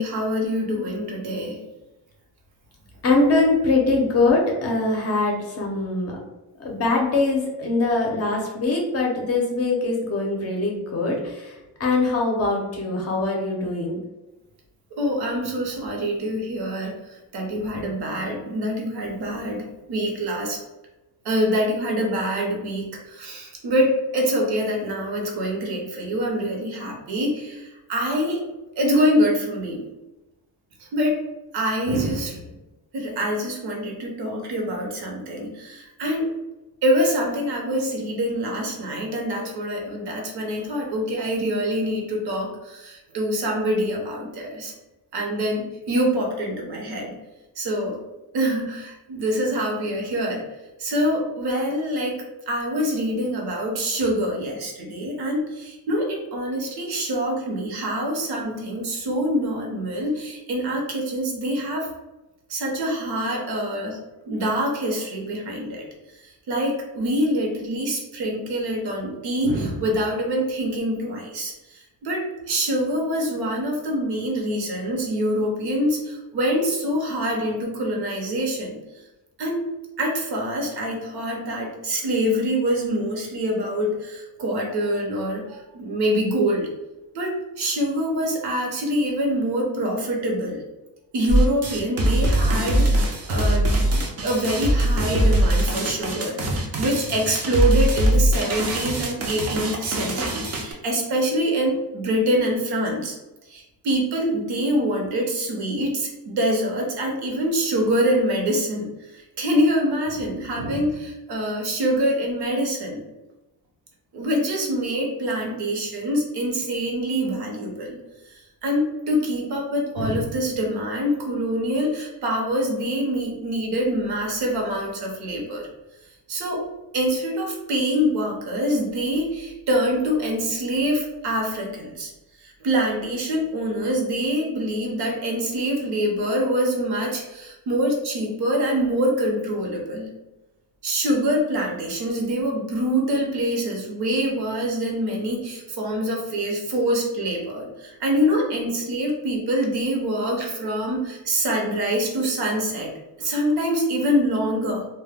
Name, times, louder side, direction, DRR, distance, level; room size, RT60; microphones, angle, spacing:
voice 1, 0.0-1.6 15.0-20.6 21.2-28.4 28.8-29.8 30.8-31.2 31.5-32.4 32.9-36.3 36.8-44.7 45.1-47.1 47.6-48.0 48.3-50.4 50.8-61.9 62.5-64.0 64.3-65.9 66.2-78.8 79.4-86.7 87.1-90.6 91.1-103.2 103.5-113.0 114.1-117.9 118.6-125.7 126.3-126.7 126.9-132.1 132.4-140.1 140.8-152.9 153.2-154.9, equal, 70° right, 0 dB, 0.8 m, -25 dB
voice 2, 3.0-6.2 6.6-14.0, left 3 dB, 35° left, -1 dB, 0.5 m, -22 dB
sound 1, 91.3-100.7, right 1 dB, 40° right, 0.5 m, -22 dB
2.2 x 2.1 x 3.4 m, 1.0 s
cardioid pair, 165°, 41 cm